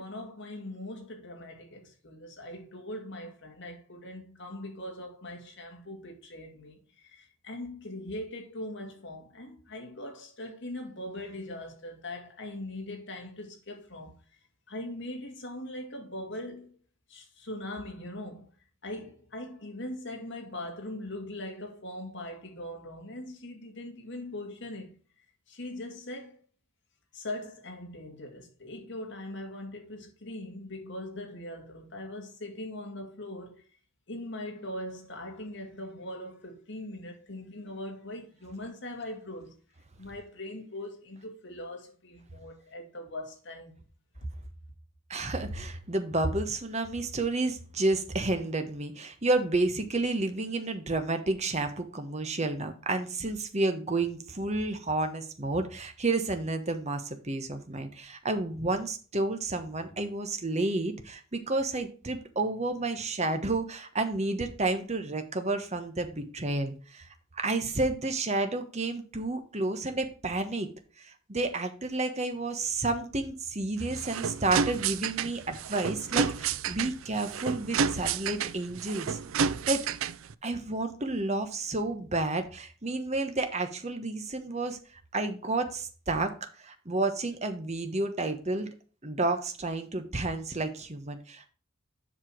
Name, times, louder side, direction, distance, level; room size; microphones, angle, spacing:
voice 1, 0.0-16.8 17.1-18.5 18.8-25.0 25.5-26.4 27.1-33.6 34.1-39.6 40.0-43.8, left 1 dB, 55° left, 2.4 m, -41 dB
voice 2, 45.1-67.1 67.3-70.7 71.0-79.2 79.7-79.8 80.4-84.8 85.1-86.3 86.6-88.7 89.0-91.5, right 2 dB, 30° right, 1.2 m, -30 dB
sound 1, 73.8-80.3, right 6 dB, 70° right, 0.5 m, -31 dB
7.7 x 6.0 x 4.5 m
head